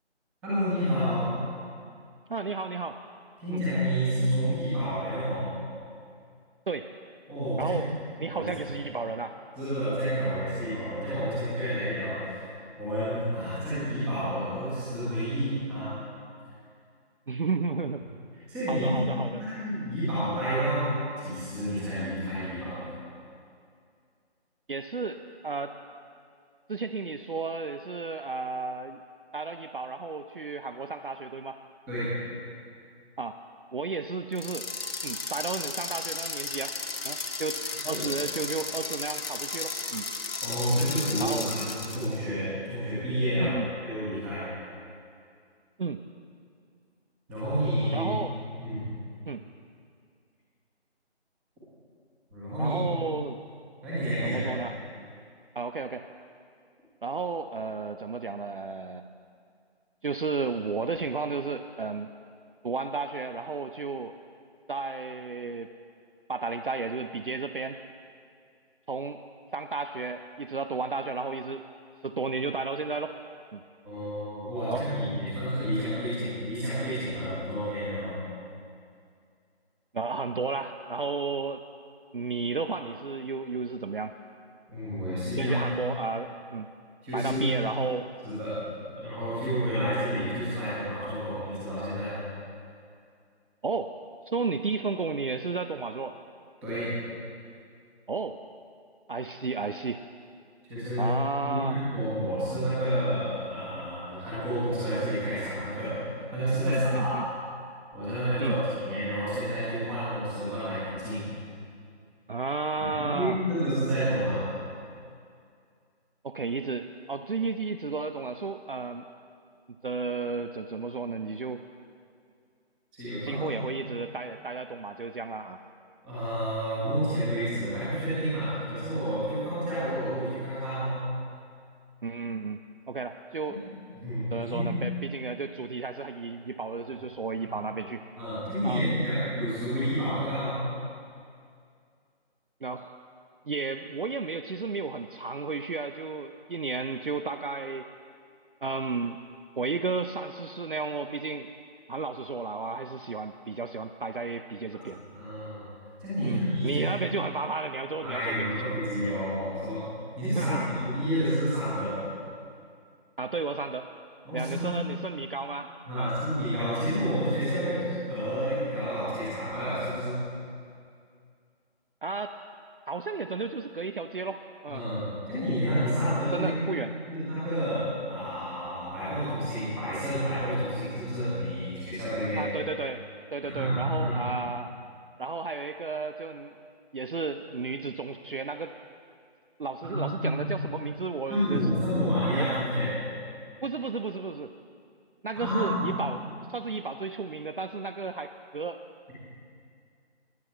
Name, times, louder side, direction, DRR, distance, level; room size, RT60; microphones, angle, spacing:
voice 1, 0.4-1.3 3.4-5.5 7.3-7.8 8.3-8.7 9.6-12.4 12.8-15.9 18.5-22.8 31.9-32.1 37.8-38.0 40.4-43.6 43.8-44.5 47.3-48.1 48.6-48.9 52.3-52.8 53.8-54.4 73.8-78.2 84.7-85.6 87.0-87.6 88.2-88.5 89.0-92.1 96.6-96.9 100.6-101.1 101.4-106.0 106.3-107.1 107.9-111.3 112.8-114.4 122.9-123.4 126.0-131.0 133.5-133.6 134.0-134.7 137.4-137.5 138.2-140.6 154.9-155.7 156.0-156.9 158.0-159.8 160.2-162.0 164.2-164.7 165.9-170.2 174.7-182.4 183.4-184.3 189.8-190.5 191.3-192.9 195.3-195.9, equal, 5° right, -11 dB, 1.4 m, -29 dB
voice 2, 2.3-3.0 3.5-3.6 6.7-6.9 7.6-7.9 8.2-9.4 17.3-18.0 18.7-19.4 24.7-25.8 26.7-29.0 29.3-31.6 33.2-33.4 33.7-34.7 35.0-36.7 37.0-40.1 41.2-41.5 43.4-43.7 45.8-46.0 47.9-48.4 49.3-49.4 52.6-53.4 54.2-54.8 55.5-56.1 57.0-59.1 60.0-62.1 62.6-64.1 64.7-65.7 66.3-67.8 68.9-69.2 69.5-71.6 72.0-73.2 73.5-73.6 74.7-74.9 79.9-81.6 82.1-84.2 85.4-86.7 87.1-88.1 93.6-93.9 94.3-96.2 98.1-98.4 99.1-100.0 101.0-101.8 106.6-107.3 108.4-108.6 112.3-113.4 116.2-119.0 119.8-121.6 123.2-125.6 132.0-133.6 134.3-138.0 138.6-139.0 142.6-142.9 143.5-147.9 148.6-149.2 149.6-151.5 151.9-155.0 156.2-158.6 160.3-160.7 163.2-163.9 164.3-166.1 172.0-172.4 172.9-174.8 176.3-176.9 182.4-183.0 183.3-184.7 185.2-186.5 186.9-188.7 189.6-191.6 192.3-192.5 193.6-194.5 195.2-196.2 196.5-198.8, right 4 dB, 55° right, 9 dB, 0.4 m, -33 dB
sound 1, 34.3-42.2, left 3 dB, 60° left, 1.3 m, -34 dB
20.0 x 8.0 x 4.5 m, 2.3 s
figure-of-eight pair, 165°, 33 cm